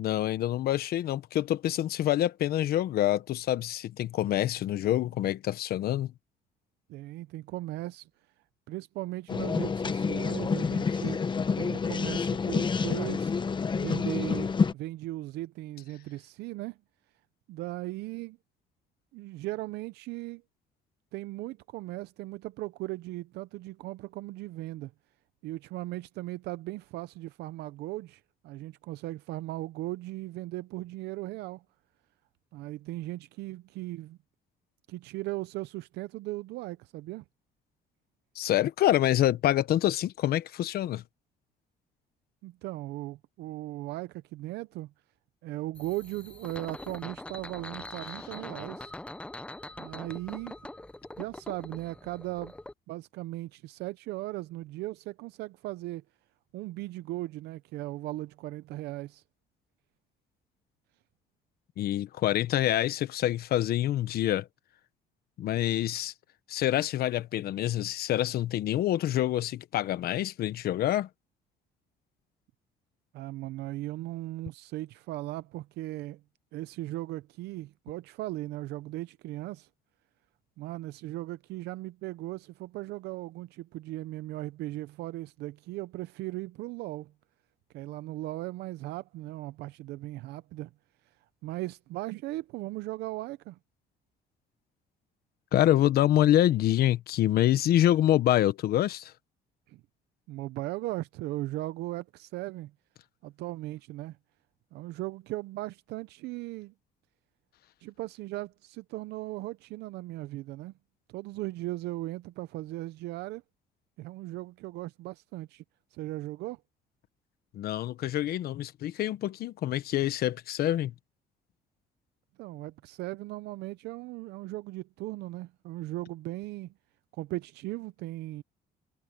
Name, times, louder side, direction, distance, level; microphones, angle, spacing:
voice 1, 0.0-6.1 38.3-41.0 61.8-64.5 65.4-66.1 66.5-71.1 95.5-99.1 117.5-120.9, left 13 dB, 65° left, 1.1 m, -26 dB
voice 2, 6.9-8.1 8.7-11.2 11.6-13.3 13.7-16.8 17.5-18.4 19.1-20.4 21.1-24.9 25.4-31.6 32.5-34.2 34.9-37.2 42.4-44.9 45.4-48.9 49.8-50.5 51.2-52.5 52.9-56.0 56.5-59.2 73.1-76.2 76.5-79.7 80.6-87.1 87.7-90.7 91.4-93.6 99.7-99.8 100.3-102.7 103.2-104.2 104.7-106.7 107.8-110.7 111.1-113.4 114.0-115.6 115.9-116.6 122.4-126.7 127.1-128.4, right 17 dB, 80° right, 0.6 m, -37 dB
sound 1, 9.3-14.7, left 5 dB, 30° left, 0.9 m, -28 dB
sound 2, 45.7-52.7, left 1 dB, 5° left, 0.6 m, -43 dB
cardioid pair, 110°, 17 cm